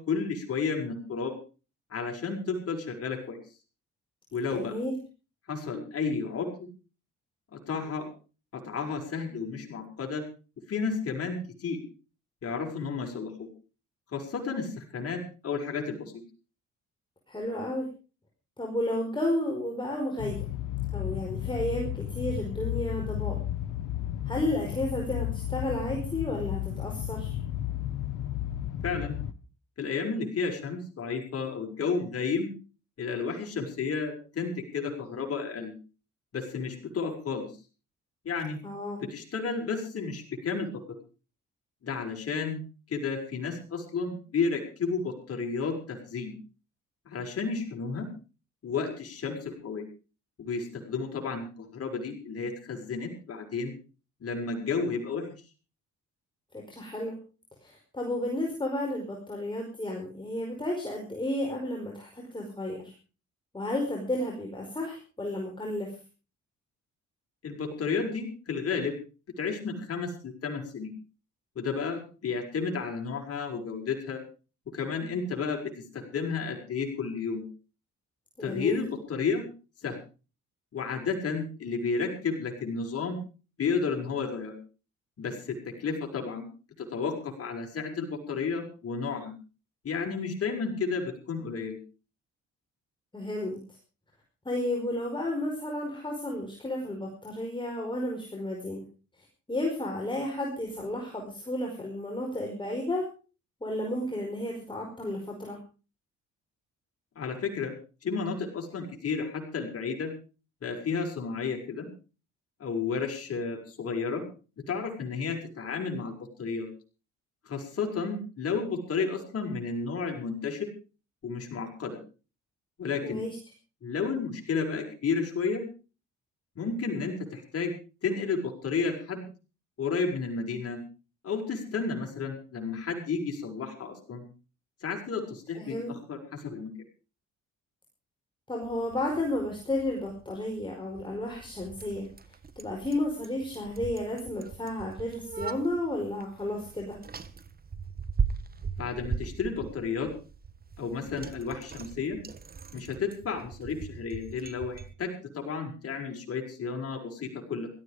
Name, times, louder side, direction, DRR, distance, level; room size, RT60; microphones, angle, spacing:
voice 1, 0.0-1.3 1.9-3.4 4.3-4.8 5.5-6.7 7.5-8.1 8.5-10.2 10.7-11.8 12.4-13.3 14.1-16.2 28.8-29.2 29.8-32.5 33.0-35.7 36.3-37.5 38.2-38.6 39.0-41.0 41.8-42.6 42.9-46.3 47.1-48.1 48.6-49.8 50.4-53.7 54.2-55.3 67.4-68.9 69.4-70.9 71.5-74.2 74.7-77.4 78.4-79.4 79.8-80.0 80.7-83.2 83.6-84.5 85.2-86.5 86.8-89.3 89.8-91.8 107.2-107.7 108.0-110.1 110.6-111.9 112.6-114.2 114.7-116.7 117.5-120.7 121.2-122.0 122.8-123.2 123.8-125.7 126.6-127.7 128.0-129.2 129.8-130.8 131.2-134.2 134.8-136.7 148.8-150.1 150.8-152.2 152.7-157.7, left 5 dB, 50° left, 2 dB, 6.2 m, -32 dB
voice 2, 4.5-5.0 17.3-17.9 18.6-20.5 20.9-23.4 24.2-27.4 38.6-39.0 56.5-57.2 57.6-62.9 63.5-66.0 78.4-78.8 93.1-93.6 94.4-98.8 99.5-103.0 103.6-105.6 123.0-123.4 135.5-135.9 138.5-142.1 142.5-147.0, left 1 dB, 15° left, 0 dB, 5.1 m, -32 dB
sound 1, 20.2-29.3, left 12 dB, 90° left, 1.2 m, -33 dB
Bicycle, 138.6-154.9, right 6 dB, 30° right, 1.3 m, -39 dB
17.0 x 14.0 x 5.1 m, 0.37 s
cardioid pair, 90°, 30 cm